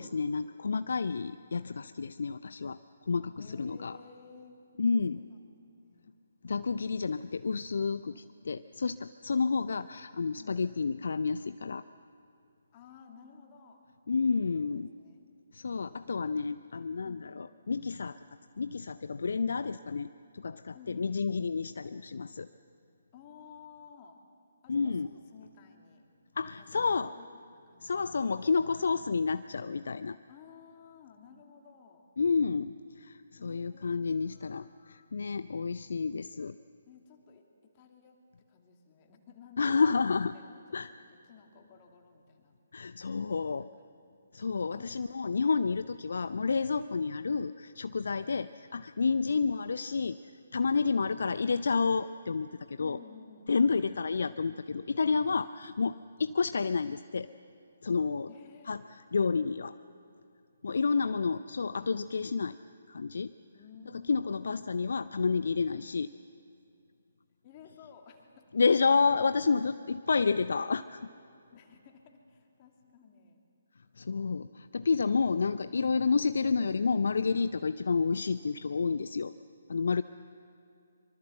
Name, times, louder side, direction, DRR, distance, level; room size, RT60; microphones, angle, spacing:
voice 1, 0.0-2.8 3.1-4.0 4.8-5.2 6.4-11.8 14.1-14.9 15.5-18.2 18.6-22.5 24.7-25.1 26.4-27.1 27.8-30.2 32.2-36.6 39.6-40.3 40.7-40.9 42.7-43.7 44.3-50.2 50.5-53.0 53.5-57.3 57.8-58.3 58.7-59.8 60.6-62.6 62.9-63.3 64.1-66.1 68.5-71.0 74.0-79.3 79.7-80.0, left 4 dB, 55° left, 13 dB, 0.5 m, -30 dB
voice 2, 3.4-4.6 5.1-5.4 5.7-6.1 8.1-8.3 10.4-10.6 12.7-13.8 14.2-15.2 17.0-17.4 20.7-21.3 23.1-24.2 24.6-26.0 26.5-28.2 30.3-32.1 33.4-34.3 36.8-38.2 38.5-42.6 43.8-43.9 44.7-45.0 49.2-49.6 52.8-54.0 58.3-58.7 60.8-61.7 63.5-64.7 65.7-65.9 67.4-68.5 69.6-69.9 71.5-73.4, left 6 dB, 30° left, 3 dB, 2.7 m, -54 dB
24.5 x 24.0 x 7.8 m, 2.5 s
figure-of-eight pair, 140°, 0 cm